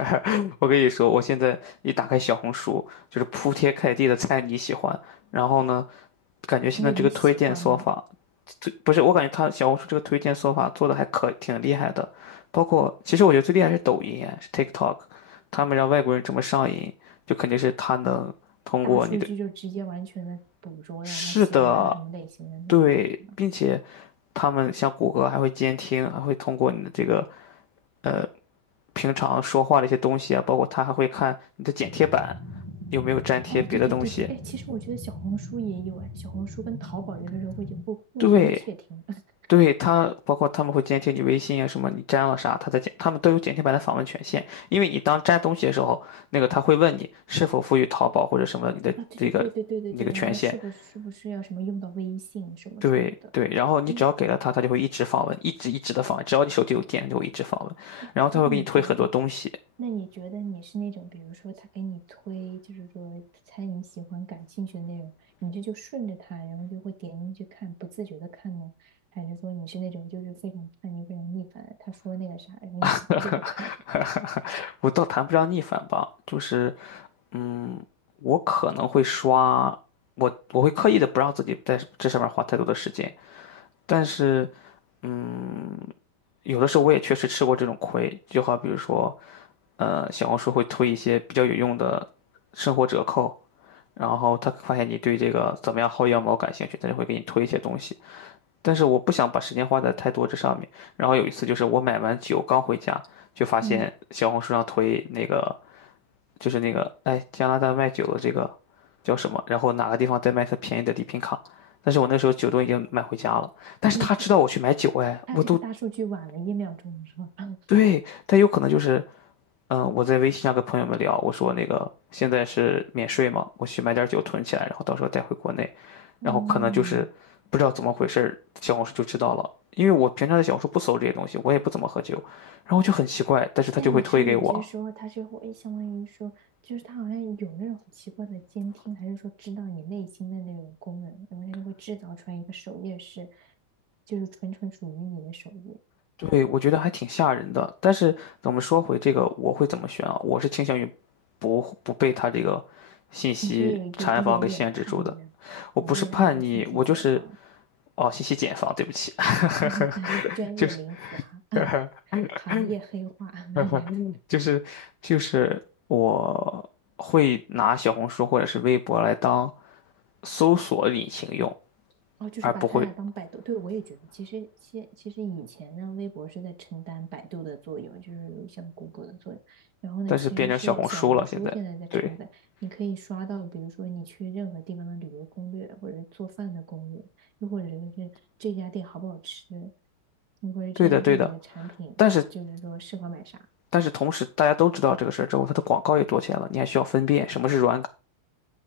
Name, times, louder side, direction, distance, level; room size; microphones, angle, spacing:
voice 1, 0.0-6.1 6.5-7.9 8.6-18.3 18.7-19.2 21.0-21.9 22.7-24.1 24.4-27.5 28.0-28.3 29.0-32.3 32.9-34.3 38.2-38.6 39.5-49.4 49.9-50.5 52.8-59.5 72.8-77.1 77.3-77.8 78.2-79.8 80.2-84.7 85.0-85.9 86.5-89.5 89.8-92.0 92.5-93.3 93.7-98.3 98.6-105.9 106.4-108.6 109.0-115.6 117.7-119.0 119.7-127.0 127.5-128.3 128.6-129.5 129.7-134.5 146.2-150.9 151.4-153.7 154.0-155.0 155.4-157.2 158.0-161.2 161.6-161.9 162.1-162.7 163.6-165.6 165.9-166.6 167.0-169.5 170.2-171.5 172.4-172.9 180.1-181.3 181.9-182.1 190.8-191.3 192.0-192.2 193.7-197.9, left 10 dB, 80° left, 0.9 m, -24 dB
voice 2, 6.8-7.8 18.8-23.1 33.5-39.2 49.0-53.1 53.9-54.0 58.0-59.1 59.8-65.1 65.4-73.7 103.6-103.9 113.9-114.1 115.3-117.6 126.2-127.1 133.8-143.5 144.1-145.8 153.4-155.3 155.8-157.3 159.6-161.8 162.1-163.9 172.2-182.3 182.6-188.1 188.4-189.7 190.4-191.9 192.3-193.4, right 7 dB, 55° right, 1.5 m, -35 dB
sound 1, 31.8-37.8, left 1 dB, 15° left, 1.0 m, -39 dB
7.9 x 7.4 x 4.2 m
omnidirectional pair, 2.4 m